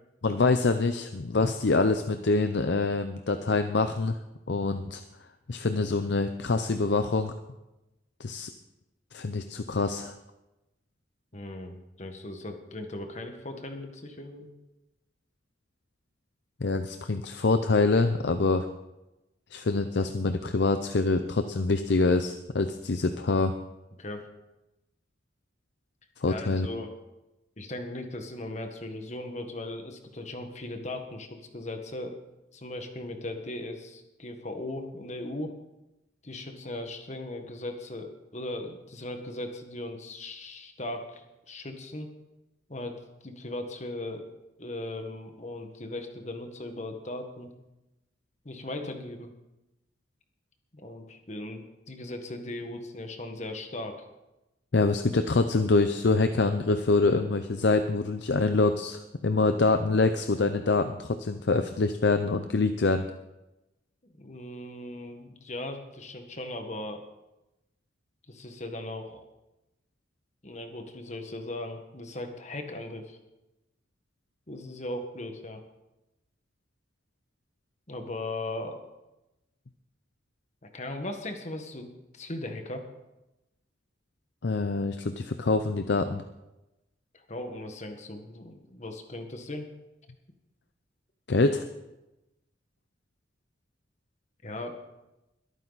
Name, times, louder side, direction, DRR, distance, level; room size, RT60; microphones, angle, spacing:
voice 1, 0.2-4.1 4.5-5.0 5.5-7.3 8.2-8.5 9.1-10.1 16.6-18.7 19.5-23.5 26.2-26.7 54.7-63.1 84.4-86.2 91.3-91.6, left 3 dB, 65° left, 9 dB, 0.6 m, -25 dB
voice 2, 11.3-14.5 24.0-24.3 26.3-26.9 27.6-32.2 32.5-35.5 36.2-42.1 42.7-44.3 44.6-47.5 48.4-49.3 50.7-54.0 64.2-67.0 68.3-69.2 70.4-73.2 74.5-75.6 77.9-78.8 80.7-82.8 87.3-89.7 94.4-94.8, left 1 dB, 40° left, 5 dB, 1.6 m, -38 dB
21.5 x 9.1 x 4.1 m, 0.98 s
head